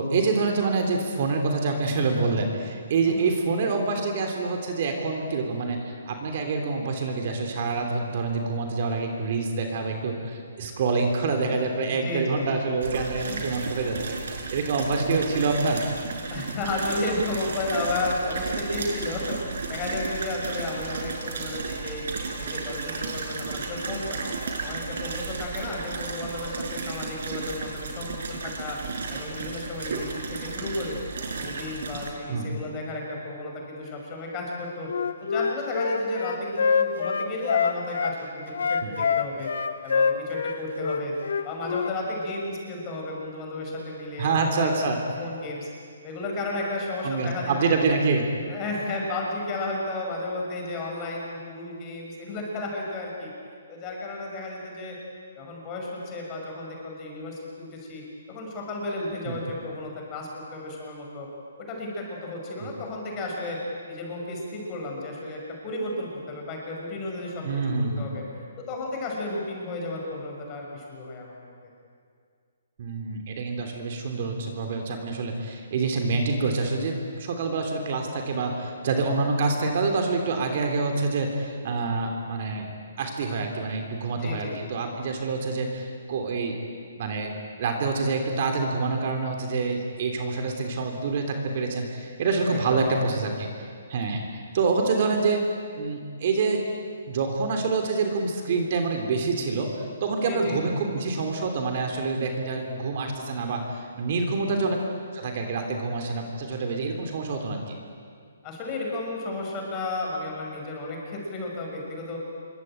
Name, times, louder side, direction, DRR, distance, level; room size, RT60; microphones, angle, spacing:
voice 1, 0.0-15.8 32.3-32.5 38.8-38.9 44.2-45.0 47.0-48.3 59.2-59.4 62.6-62.7 67.4-68.1 72.8-82.7 83.0-86.6 87.0-95.4 95.8-96.6 97.1-104.8 105.1-107.7, right 4 dB, 40° right, 3 dB, 3.3 m, -26 dB
voice 2, 11.8-12.5 13.3-13.4 16.3-19.4 19.7-22.0 22.4-24.2 24.6-28.8 29.1-31.0 31.4-34.9 35.2-39.5 39.8-41.1 41.4-44.8 45.2-45.7 46.0-47.7 48.5-53.3 53.7-54.9 55.4-58.0 58.3-61.3 61.6-63.6 63.9-68.2 68.6-71.5 84.2-84.6 92.5-92.9 100.3-100.6 104.3-104.6 108.4-112.2, left 2 dB, 20° left, -1 dB, 6.1 m, -33 dB
sound 1, 12.8-32.1, right 4 dB, 65° right, 5.7 m, -33 dB
Wind instrument woodwind instrument, 34.9-38.2 38.5-41.9, left 5 dB, 70° left, 2.1 m, -25 dB
27.0 x 24.0 x 9.0 m, 2.2 s
hypercardioid pair, 165°, 0 cm